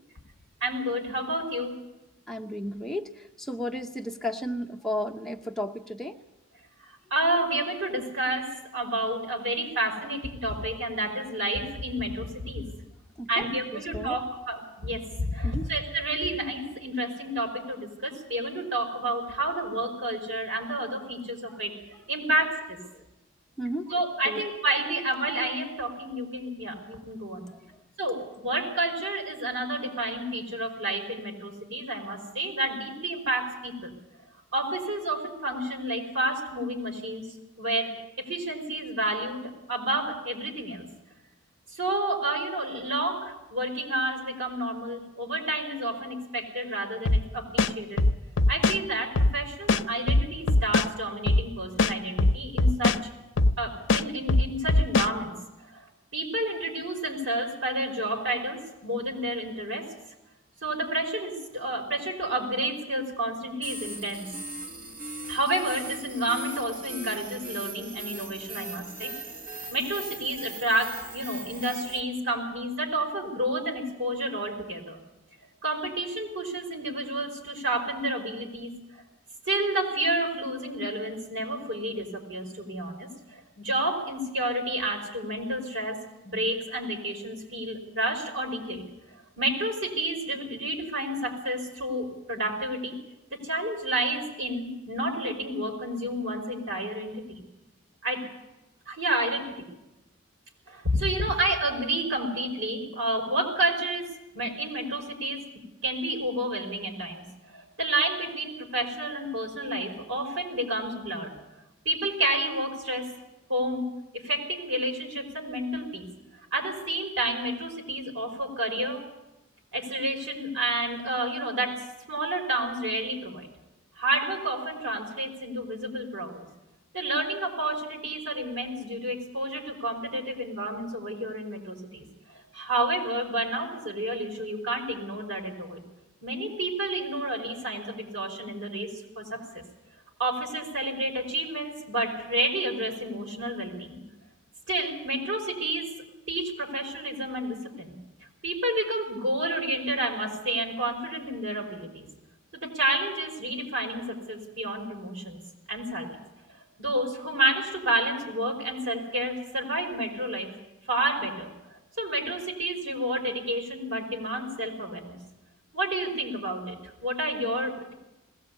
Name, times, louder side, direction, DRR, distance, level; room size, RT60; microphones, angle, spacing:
voice 1, 0.6-1.7 6.8-12.6 13.3-21.8 22.1-22.8 23.9-27.5 28.0-34.0 34.5-37.3 37.6-40.9 41.7-48.0 48.5-53.0 53.6-55.9 56.1-59.9 60.6-64.3 65.3-69.1 69.7-75.0 75.6-79.0 79.5-86.0 86.2-88.8 89.1-92.9 93.3-97.4 98.0-98.3 98.9-99.7 100.7-105.4 105.8-111.3 111.9-113.1 113.5-113.8 114.1-116.0 116.5-119.0 119.7-121.8 122.1-123.5 124.0-126.5 126.9-135.8 136.2-138.9 139.2-139.6 140.2-144.0 144.7-145.9 146.3-147.9 148.4-152.1 152.5-155.4 155.7-156.2 156.8-160.5 160.9-161.5 162.0-165.2 165.7-167.9, right 1 dB, 80° right, 1 dB, 5.2 m, -30 dB
voice 2, 2.3-6.2 13.2-13.5 13.7-14.2 15.4-15.6 22.9-23.0 23.6-23.9 24.2-24.4, left 1 dB, 5° left, 4 dB, 0.7 m, -33 dB
sound 1, 47.1-47.2 47.6-48.8 49.2-49.3 49.7-50.9 51.3-51.4 51.8-53.0 53.4-53.6 53.9-55.1, left 2 dB, 70° left, 0.6 m, -21 dB
sound 2, 63.6-72.0, right 2 dB, 50° right, 3.1 m, -39 dB
21.0 x 17.0 x 8.5 m, 0.99 s
head